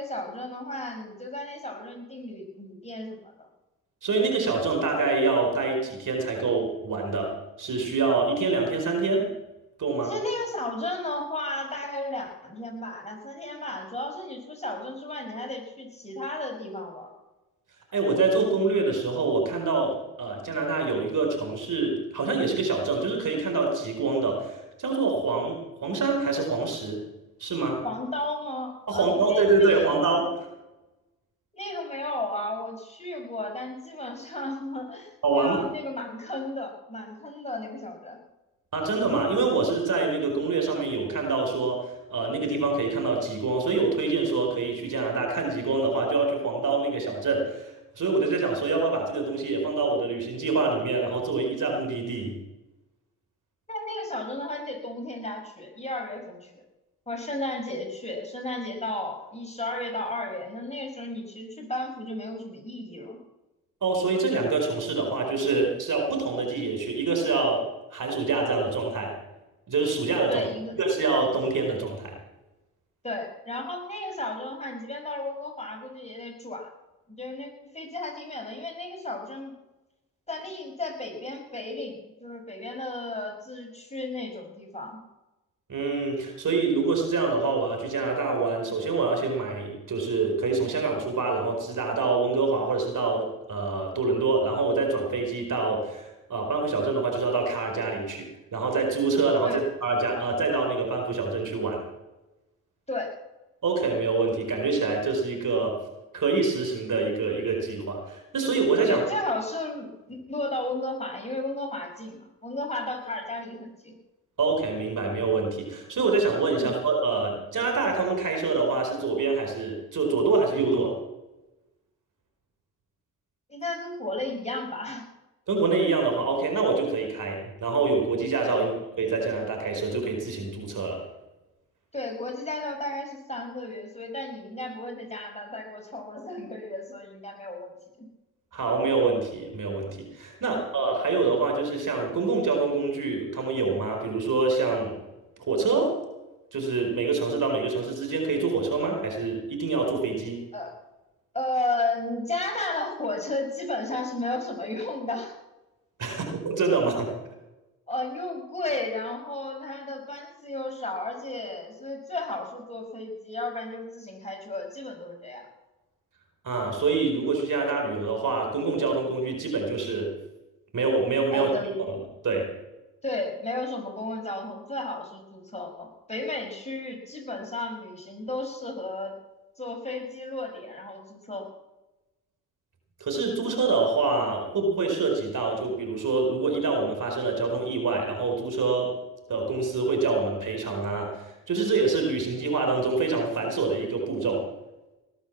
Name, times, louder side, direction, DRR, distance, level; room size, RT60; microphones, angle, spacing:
voice 1, 0.0-3.5 10.0-17.1 27.8-29.9 31.5-38.2 53.7-56.6 57.1-63.2 70.3-70.7 73.0-76.7 77.1-79.5 80.3-85.0 99.4-99.6 102.9-103.1 108.8-114.0 116.5-116.7 123.5-125.0 128.5-128.7 131.9-138.1 140.4-140.6 150.5-150.7 151.3-155.3 157.9-165.5 171.3-171.7 173.0-179.1 179.6-181.5, left 2 dB, 20° left, 2 dB, 5.9 m, -34 dB
voice 2, 4.0-7.3 7.6-9.3 9.8-10.1 17.9-27.0 27.4-27.8 28.9-30.3 35.2-35.6 38.7-41.8 42.1-47.7 48.0-52.4 63.8-67.6 67.9-69.1 69.7-70.5 70.8-72.1 85.7-98.2 98.5-101.8 103.6-105.8 106.1-109.0 114.4-120.9 125.5-128.7 129.0-131.0 138.5-144.9 145.5-146.0 146.5-150.4 156.0-157.1 166.4-170.1 170.7-171.5 171.9-172.0 172.2-172.5 183.0-188.9 189.3-194.5, right 4 dB, 55° right, 3 dB, 4.8 m, -26 dB
19.0 x 8.2 x 7.5 m, 1.0 s
hypercardioid pair, 45°, 36 cm